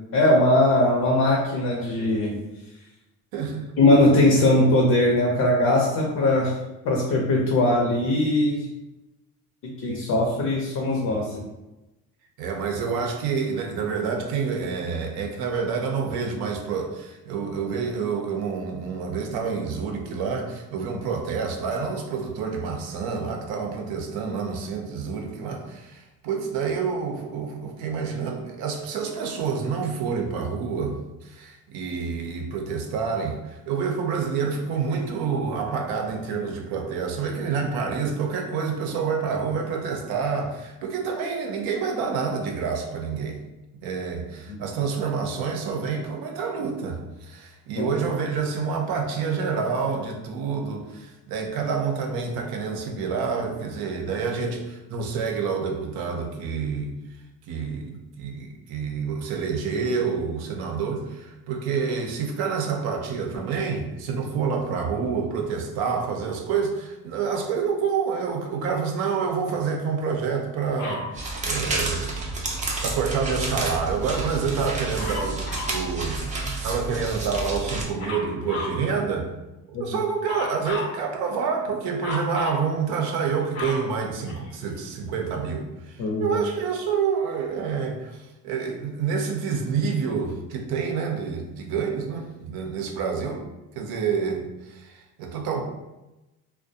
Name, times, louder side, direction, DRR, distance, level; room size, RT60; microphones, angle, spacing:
voice 1, 0.1-2.4 3.8-6.6 6.8-8.7 9.6-11.4 44.5-44.6 47.8-47.9 79.7-79.9 86.0-86.4, left 1 dB, 55° left, -2 dB, 0.6 m, -20 dB
voice 2, 3.3-3.7 12.4-43.4 43.8-57.0 57.5-72.1 72.8-76.2 76.6-79.3 79.8-93.4 93.8-95.6, right 5 dB, 85° right, 2 dB, 0.6 m, -28 dB
Dog, 70.8-71.1 75.0-75.8 78.0-78.8 80.2-81.0 82.0-82.6 83.2-84.7 85.4-85.5, left 2 dB, 85° left, 0.8 m, -33 dB
sound 1, 71.1-77.8, right 3 dB, 20° right, 0.4 m, -30 dB
2.3 x 2.1 x 2.6 m, 1.0 s
cardioid pair, 120°, 36 cm